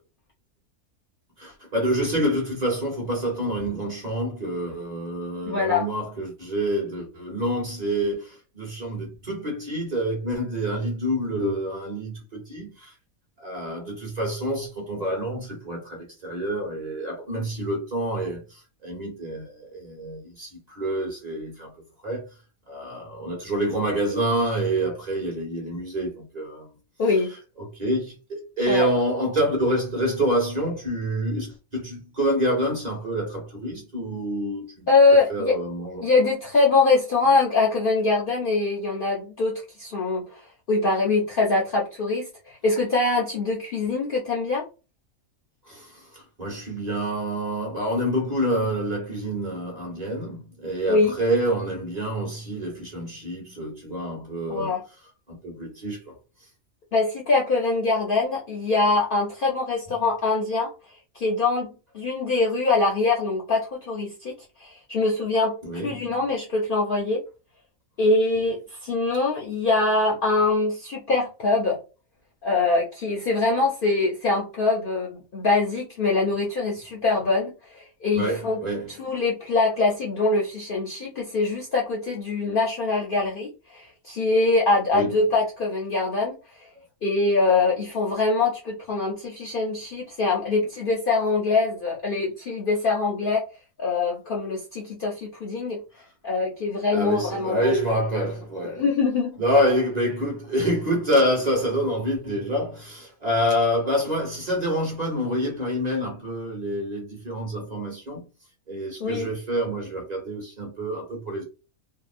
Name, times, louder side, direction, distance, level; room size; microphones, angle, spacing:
voice 1, 1.4-12.9 13.4-21.7 22.0-22.2 22.7-26.7 27.6-34.9 35.3-36.1 45.6-54.7 55.3-56.1 65.6-66.1 78.1-78.9 84.9-85.2 96.9-98.8 99.4-108.2 108.7-111.4, equal, 35° right, 1.0 m, -27 dB
voice 2, 5.5-5.9 27.0-27.3 28.7-28.9 34.9-35.5 36.0-40.4 40.7-44.6 50.9-51.2 54.5-54.8 56.9-60.7 61.1-61.7 61.9-64.3 64.6-65.6 65.8-67.2 68.0-71.8 72.4-78.6 79.0-86.7 87.0-93.4 93.8-95.8 96.2-97.7 98.8-99.4 109.0-109.3, left 3 dB, 55° left, 0.6 m, -23 dB
2.7 x 2.0 x 2.5 m
omnidirectional pair, 1.5 m